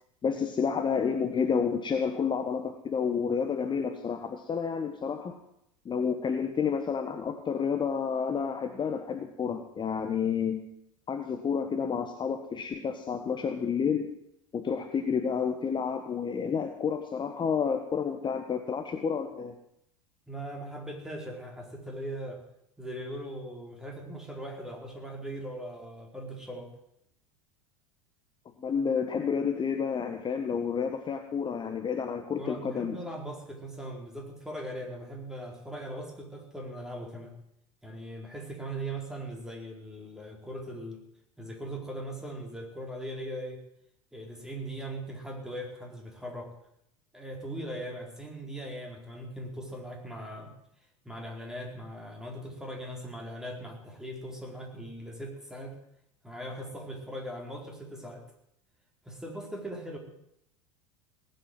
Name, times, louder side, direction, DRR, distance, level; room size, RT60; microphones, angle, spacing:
voice 1, 0.2-5.4 5.8-10.6 11.1-14.1 14.5-19.5 28.6-33.0, left 6 dB, 25° left, 6 dB, 1.4 m, -30 dB
voice 2, 20.3-22.4 22.8-26.7 32.4-37.4 37.8-41.0 41.4-43.6 44.1-46.5 47.1-50.5 51.0-55.8 56.2-58.2 59.0-60.0, right 1 dB, 5° right, 1 dB, 4.3 m, -40 dB
18.5 x 8.4 x 7.8 m, 0.76 s
hypercardioid pair, 80°, 17 cm